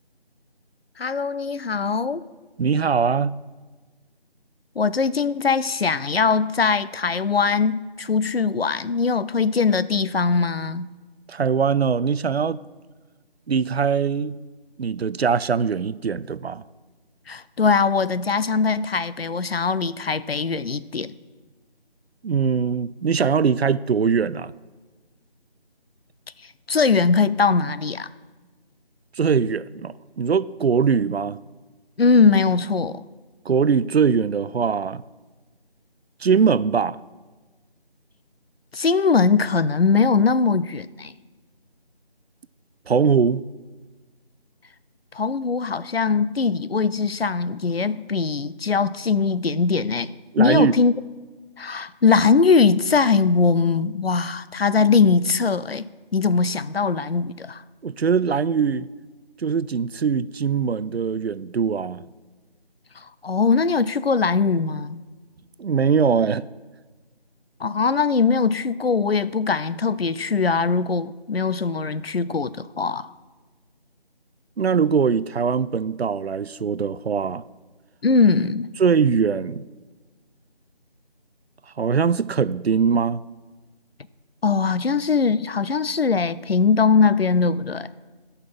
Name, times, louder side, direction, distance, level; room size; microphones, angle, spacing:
voice 1, 1.0-2.2 4.8-10.9 17.3-21.1 26.7-28.1 32.0-33.0 38.7-41.1 45.1-50.1 50.4-50.9 51.6-55.9 56.1-57.6 63.0-65.0 67.6-73.1 78.0-78.7 84.4-87.9, left 5 dB, 70° left, 0.5 m, -21 dB
voice 2, 2.6-3.4 11.3-12.6 13.5-14.4 14.8-16.6 22.2-24.5 29.2-31.4 33.5-35.0 36.2-37.0 42.9-43.4 50.3-50.7 57.8-58.9 59.4-62.0 65.6-66.4 74.6-77.4 78.8-79.7 81.8-83.2, right 6 dB, 85° right, 0.5 m, -21 dB
11.5 x 5.7 x 6.0 m
figure-of-eight pair, 170°, 31 cm